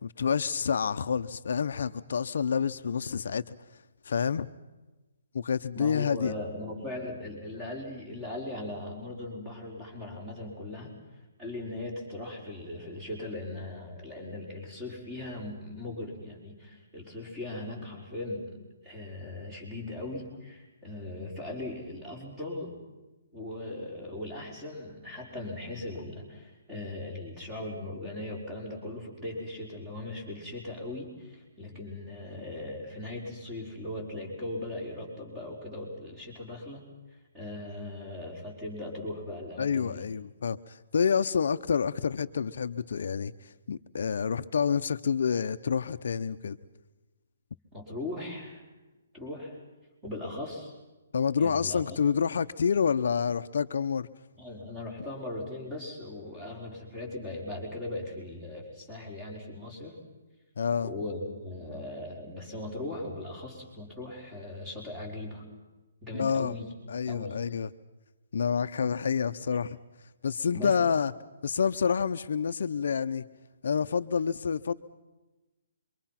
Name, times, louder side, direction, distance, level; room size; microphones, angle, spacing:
voice 1, 0.0-3.4 4.0-4.5 5.3-6.3 39.6-46.6 51.1-54.1 60.6-60.9 66.1-66.5 66.9-67.7 68.3-69.8 70.2-71.1 71.4-73.2 73.6-74.7, left 6 dB, 65° left, 0.8 m, -28 dB
voice 2, 5.7-10.9 11.4-22.8 23.3-36.8 37.3-40.0 47.7-48.6 49.1-49.6 50.0-50.7 51.4-51.8 54.3-60.0 60.8-65.4 66.0-66.7 67.1-67.4 70.5-70.8, left 2 dB, 10° right, 5.1 m, -39 dB
27.0 x 23.5 x 5.9 m
hypercardioid pair, 170°, 0 cm